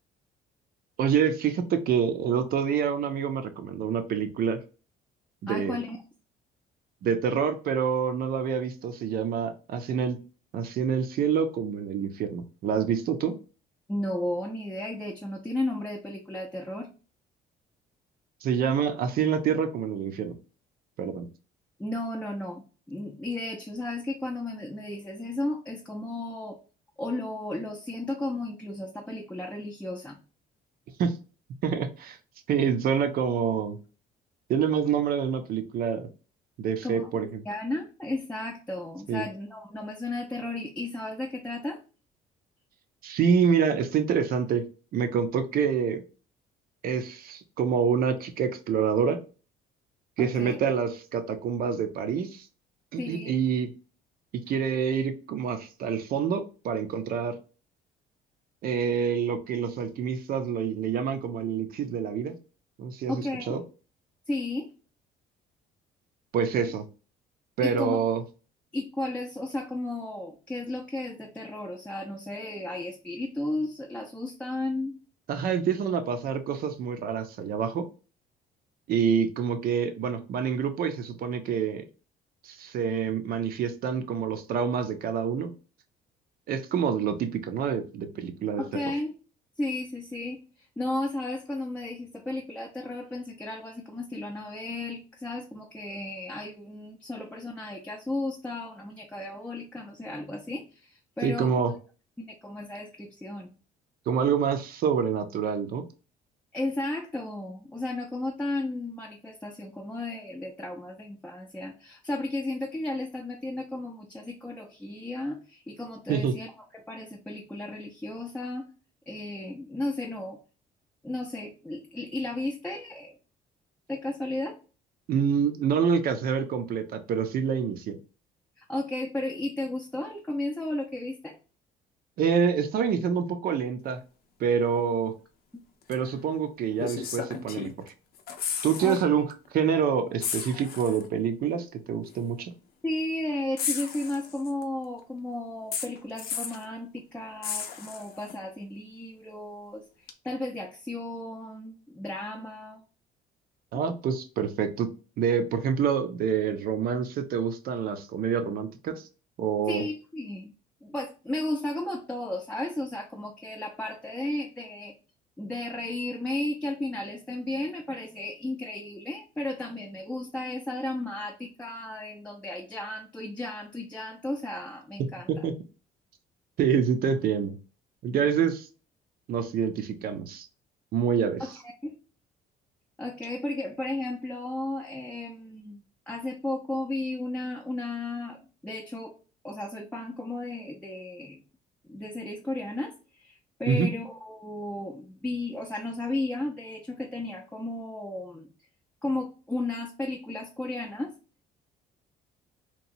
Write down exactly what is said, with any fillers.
Oye, fíjate que el otro día un amigo me recomendó una película Ah, ¿cuál de, es? de terror, pero no la había visto. Se llama Así en el, Así en el cielo como en el infierno. ¿La has visto tú? No, ni idea, y de hecho no tiene nombre de película de terror. Se llama Así en la tierra como en el infierno. Perdón. No, no, no. Y de hecho, sabes que cuando me, me dices eso, es como, o lo, lo siento como incluso esta película religiosa. Sí, suena como... Tiene más nombre de una película de fe, Como por ejemplo. cristiana, exacto. O sea, Sí. no, no me suena de terror. ¿Y, y sabes de qué trata? Sí, mira, está interesante. Me contó que es como una chica exploradora que se Ok, mete a las catacumbas de París sí. y, y quiere ir como hasta el fondo para encontrar eh, lo que los alquimistas lo- le llaman como el elixir de la vida. No sé si has Ok, escuchado. sí. Pues eso. ¿Y cómo, Pero y cuál es, o sea, como, qué es lo que es de terror? O sea, no sé, ¿hay espíritus? ¿La asustan? ajá, empiezan a pasar cosas muy raras allá abajo. Y como que, bueno, van en grupo y se supone que se manifiestan como los traumas de cada uno. Es como lo típico, ¿no? De, de película de Ok, terror. sí, sí, sí. No, sabes, cuando me dijiste película de terror pensé que era algo así como estilo Annabelle, sabes, como que hay un solo personaje que asusta, una muñeca diabólica, no sé, algo así, Sí, pero por eso como, tiene como esa descripción. como algo más sobrenatural, ¿no? Exacto, o sea, no como tan manifestación como de, de traumas de infancia, o sea, porque siento que ya le estás metiendo como mucha psicología y como te decía, el nombre parece película religiosa, eh, no sé, no, no sé, ¿y, y la viste de casualidad? Mm, no lo alcancé a ver completa, pero sí la inicié. Ok, pero ¿y te gustó al comienzo o lo que viste? Eh, estaba iniciando un poco lenta, pero, pero supongo que ya This is después se pone mejor. seventeen. ¿Tú tienes Ok. algún género específico de películas que te guste mucho? Sí, de hecho yo soy más como, como películas románticas, como basadas en libros, tal vez de acción, drama. Ah, pues perfecto. De, por ejemplo, de romance, ¿te gustan las comedias románticas? O, Sí, sí. Pues me gusta como todo, ¿sabes? O sea, como que la parte de, de, de reírme y que al final estén bien me parece increíble, pero también me gusta esa dramática en donde hay llanto y llanto y llanto, o sea, me encanta. sí, sí te entiendo. Porque a veces nos identificamos, muy a veces. Ok, porque por ejemplo, em, hace poco vi una, una, de hecho, o sea, soy fan como de, de, de series coreanas, Ujú. pero vi, o sea, no sabía, de hecho, que tenía como, como unas películas coreanas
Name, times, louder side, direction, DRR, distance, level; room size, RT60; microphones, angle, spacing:
voice 1, 1.0-4.6 5.4-5.8 7.0-10.2 10.5-13.3 18.4-20.4 21.0-21.3 31.0-31.2 31.6-32.2 32.5-33.8 34.5-36.1 36.6-37.4 39.1-39.2 43.0-44.6 44.9-46.0 46.8-49.2 50.2-52.4 52.9-53.7 54.5-57.4 58.6-62.4 62.8-63.6 66.3-66.8 67.6-68.2 75.3-77.8 78.9-81.8 82.4-85.5 86.5-88.6 101.2-101.7 104.1-105.9 116.1-116.3 125.1-128.0 132.2-134.0 134.4-135.1 135.9-137.7 138.6-139.3 139.5-142.5 153.7-154.9 155.2-158.9 159.4-159.8 175.3-175.5 176.6-177.6 178.0-178.7 179.3-180.5 180.9-181.4 193.7-193.9, right 7 dB, 60° right, 8 dB, 0.6 m, -27 dB
voice 2, 5.5-6.0 13.9-16.9 21.8-26.6 27.0-30.2 36.8-41.8 50.2-50.6 53.0-53.4 63.1-63.6 64.3-64.7 67.6-68.0 68.7-74.9 88.6-89.1 89.6-101.7 102.2-103.5 106.5-118.7 119.1-120.4 121.0-123.1 123.9-124.6 128.6-131.4 138.8-139.0 142.8-152.8 153.7-153.9 159.7-160.5 160.8-164.9 165.4-175.4 181.4-181.9 183.0-185.8 186.1-189.1 189.4-191.4 191.9-192.9 193.2-198.5 199.0-201.1, left 2 dB, 5° left, -1 dB, 0.5 m, -34 dB
sound 1, 135.9-136.0 136.8-137.9 138.2-139.0 139.3-139.5 140.2-141.1 142.1-142.2 143.6-144.6 145.7-146.7 147.4-148.3 150.1-150.2, left 7 dB, 65° left, 0.6 m, -34 dB
2.9 x 2.3 x 2.6 m, 0.35 s
cardioid pair, 110°, 17 cm